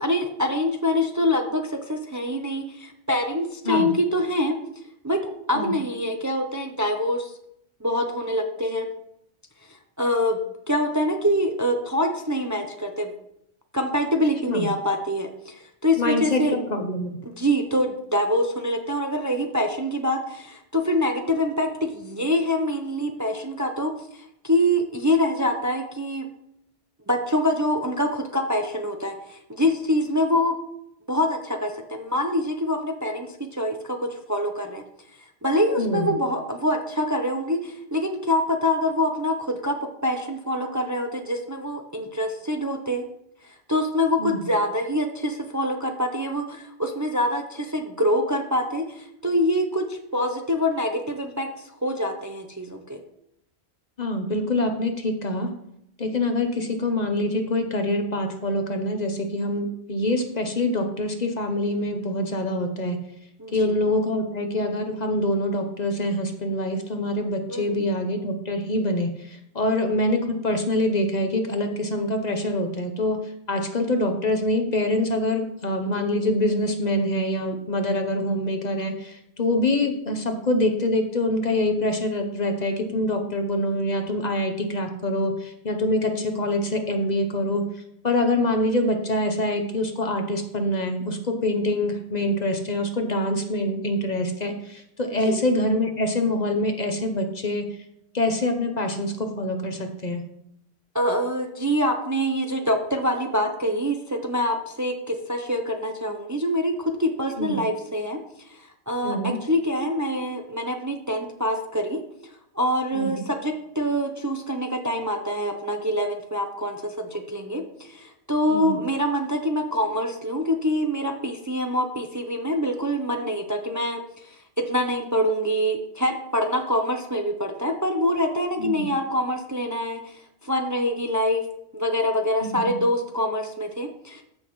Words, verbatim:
अरे arrange marriage तो लगभग सक्सेस है ही नहीं। पेरेंट्स टाइम हाँ, की तो है, बट अब हाँ, नहीं है। क्या होता है, डाइवोर्स बहुत होने लगते हैं। अ, क्या होता है ना कि थॉट्स नहीं मैच करते, कंपैटिबिलिटी नहीं आ हाँ, पाती है, तो इस वजह माइंडसेट से का प्रॉब्लम है। जी, तो डाइवोर्स होने लगते हैं। और अगर रही पैशन की बात, तो फिर नेगेटिव इम्पैक्ट ये है मेनली पैशन का, तो कि ये रह जाता है कि बच्चों का जो उनका खुद का पैशन होता है, जिस चीज़ में वो बहुत अच्छा कर सकते हैं। मान लीजिए कि वो अपने पेरेंट्स की चॉइस का कुछ फ़ॉलो कर रहे हैं, भले ही उसमें वो हुँ, बहु वो अच्छा कर रहे होंगे, लेकिन क्या पता अगर वो अपना खुद का प पैशन फ़ॉलो कर रहे होते जिसमें वो इंटरेस्टेड होते, तो उसमें वो कुछ हुँ, ज़्यादा ही अच्छे से फ़ॉलो कर पाते, या वो उसमें ज़्यादा अच्छे से ग्रो कर पाते। तो ये कुछ पॉज़िटिव और नेगेटिव इम्पैक्ट्स हो जाते हैं चीज़ों के। हाँ, बिल्कुल आपने ठीक कहा। लेकिन अगर किसी को मान लीजिए कोई करियर पाथ फ़ॉलो करना है, जैसे कि हम ये स्पेशली डॉक्टर्स की फैमिली में बहुत ज़्यादा होता है कि जी। उन लोगों का होता है कि अगर हम दोनों डॉक्टर्स हैं, हस्बैंड-वाइफ, तो हमारे हुँ, बच्चे भी हुँ। आगे डॉक्टर ही बने। और मैंने खुद पर्सनली देखा है कि एक अलग किस्म का प्रेशर होता है। तो आजकल तो डॉक्टर्स नहीं, पेरेंट्स अगर अ, मान लीजिए बिज़नेसमैन हैं या मदर अगर होममेकर हैं, तो वो भी अ, सबको देखते-देखते उनका यही प्रेशर रह रहता है कि तुम डॉक्टर बनो या तुम आईआईटी क्रैक करो या तुम एक अच्छे कॉलेज से एमबीए करो। पर अगर मान लीजिए बच्चा ऐसा है कि उसको आर्टिस्ट बनना है, उसको पेंटिंग में इंटरेस्ट है, उसको डांस में इन इंटरेस्ट है, तो जी। ऐसे घर में, ऐसे माहौल में ऐसे बच्चे कैसे अपने पैशन्स को फ़ॉलो कर सकते हैं? अ अ, जी, आपने ये जो डॉक्टर वाली बात कही, इससे तो मैं आपसे एक किस्सा शेयर करना चाहूँगी जो मेरी खुद की पर्सनल हुँ, लाइफ़ से है। अ, हुँ, एक्चुअली क्या है, मैं मैंने अपनी टेंथ पास करी, और हुँ, सब्जेक्ट चूज़ करने का टाइम आता है अपना कि इलेवंथ में आप कौन-सा सब्जेक्ट लेंगे। तो हुँ, मेरा मन था कि मैं कॉमर्स लूँ, क्योंकि मेरा पीसीएम और पीसीबी में बिल्कुल मन नहीं था कि मैं इतना नहीं पढ़ूँगी। ख़ैर पढ़ना कॉमर्स में भी पड़ता है, पर वो रहता है ना कि नहीं हुँ, यार कॉमर्स लेना है, फन रहेगी लाइफ़ वग़ैरह-वग़ैरह, सारे हुँ, दोस्त कॉमर्स में थे।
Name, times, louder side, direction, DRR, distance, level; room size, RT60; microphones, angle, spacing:
voice 1, 0.0-4.6 5.0-5.2 5.5-7.3 7.8-8.9 10.0-10.4 10.7-13.1 13.7-16.6 17.2-26.3 27.1-30.6 31.1-33.3 33.5-34.8 35.4-39.7 40.0-43.0 43.4-53.0 63.4-63.7 67.5-67.8 95.2-95.4 100.9-108.2 108.5-112.0 112.6-124.4 124.7-131.4 131.7-134.2, left 1 dB, 20° right, 4 dB, 0.6 m, -25 dB
voice 2, 16.0-17.2 35.8-36.1 44.2-44.4 54.0-55.5 56.0-63.0 63.5-87.6 88.0-97.6 98.1-100.2 107.4-107.6 109.0-109.4 112.9-113.2 118.5-118.8 128.6-128.9 132.4-132.8, left 1 dB, 45° left, 5 dB, 0.9 m, -25 dB
14.0 x 6.2 x 3.1 m, 0.76 s
omnidirectional pair, 1.1 m